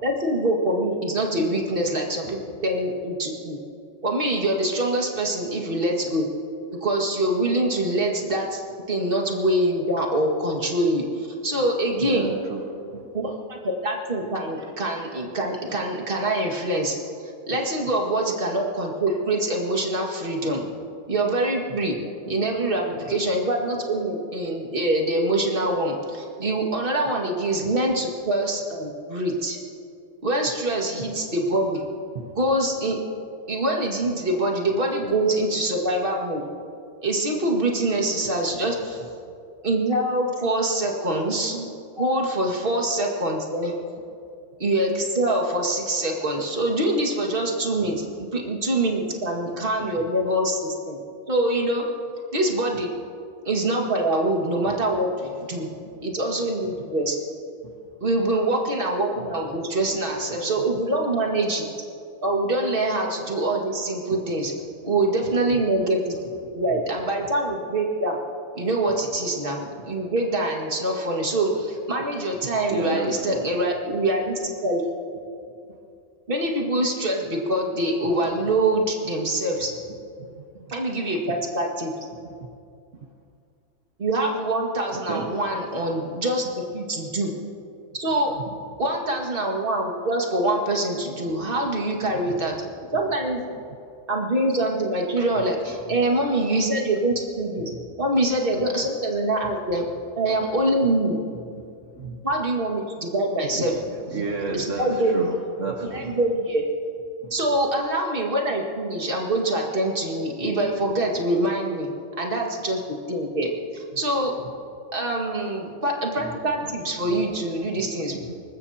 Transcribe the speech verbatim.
Letting go for me is not a weakness like some people tell you to do. For me, you're the strongest person if you let go because you're willing to let that thing not weigh you down or control you. So Yeah, again, true. what part of that thing can can can can can I influence? Letting go of what you cannot control creates emotional freedom. You're very free in every ramification. In fact, not only in uh, the emotional one. The another one again is learn to pause and breathe. When stress hits the body, goes in in- when it hits the body, the body goes into survival mode. A simple breathing exercise, just inhale four seconds, hold for four seconds, then you exhale for six seconds. So doing this for just two minutes, two minutes can calm your nervous system. So you know this body is not firewood. No matter what we do, it also needs rest. We've been working and working and we're stressing ourselves. So if we don't manage it or we don't learn how to do all these simple things, we will definitely not get it right. And by the time we break down, you know what it is now. You break down and it's not funny. So manage your time Yeah, realistic, eh, realistically. Many people stress because they overload themselves. Let me give you a practical tip. You have okay. one thousand one on just for you to do. So one thousand one just for one person to do. How do you carry that? Sometimes I'm doing something, my children are like, eh, mommy, you said you're going to do this. Mommy, you said you're going to, sometimes I now ask them, I am only me. How do you want me to divide myself? Yes, It's not that's true. going. That's true. Let's go here. So allow me when I finish, I'm going to attend to you. If I forget, remind me. And that's just the thing there. So um pa- practical tips for you to do these things.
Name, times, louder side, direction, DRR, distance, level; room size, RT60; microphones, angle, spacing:
voice 1, 0.0-3.6 4.0-6.3 6.8-8.6 8.9-12.3 13.1-17.0 17.5-20.6 21.1-22.0 22.3-29.6 30.2-31.8 32.3-33.0 33.5-36.5 37.0-39.0 39.6-41.7 42.0-43.7 44.6-50.6 50.9-51.0 51.3-51.8 52.3-52.9 53.5-55.7 56.0-57.2 58.0-61.7 62.2-64.5 64.8-66.2 66.5-68.2 68.6-74.8 76.3-79.7 80.7-81.9 84.0-87.3 88.0-88.3 88.8-92.6 92.9-93.4 94.1-97.7 98.0-99.8 100.2-101.2 102.2-103.8 104.5-105.3 105.8-106.6 107.3-111.9 112.2-112.8 113.1-114.3 114.9-118.2, right 1 dB, 45° right, 0 dB, 2.2 m, -24 dB
voice 2, 12.0-12.6 12.9-13.1 32.1-32.3 47.8-47.9 57.6-57.7 72.7-73.5 80.2-80.3 84.9-85.3 88.1-88.2 92.2-92.4 95.9-96.0 97.7-97.8 101.9-102.2 103.5-103.7 104.1-106.2 107.2-107.3 116.3-116.7 117.7-118.3, right 4 dB, 70° right, 1 dB, 1.5 m, -32 dB
24.0 x 20.5 x 2.9 m, 2.5 s
omnidirectional pair, 1.4 m